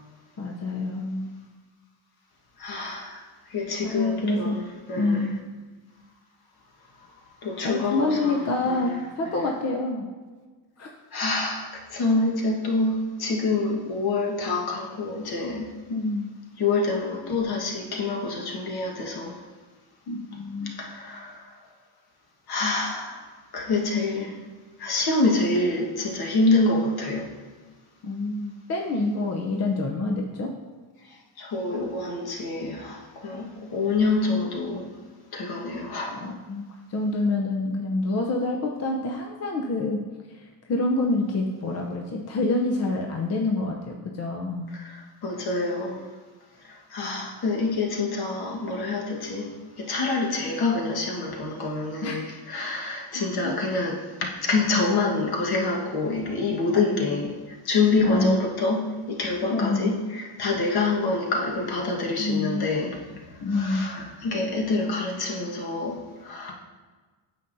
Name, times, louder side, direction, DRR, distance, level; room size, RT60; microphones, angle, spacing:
voice 1, 0.4-1.3 3.8-4.6 5.0-5.4 7.6-10.0 10.8-10.9 15.9-16.3 20.1-20.8 28.0-30.5 36.1-36.6 36.9-40.0 40.3-44.7 52.0-52.2 53.4-53.5 56.7-57.1 58.0-58.4 59.5-59.9 62.2-62.7 63.4-63.8, left 2 dB, 35° left, 1 dB, 0.6 m, -27 dB
voice 2, 2.6-3.2 3.5-4.6 4.9-5.3 7.4-8.9 9.2-9.4 11.1-15.8 16.6-19.4 20.6-21.5 22.5-23.3 23.5-24.4 24.8-27.3 31.4-34.9 35.3-36.2 44.7-46.1 46.6-63.2 63.5-66.5, left 3 dB, 55° left, 0 dB, 1.3 m, -27 dB
9.2 x 6.9 x 2.6 m, 1.4 s
cardioid pair, 150°, 45 cm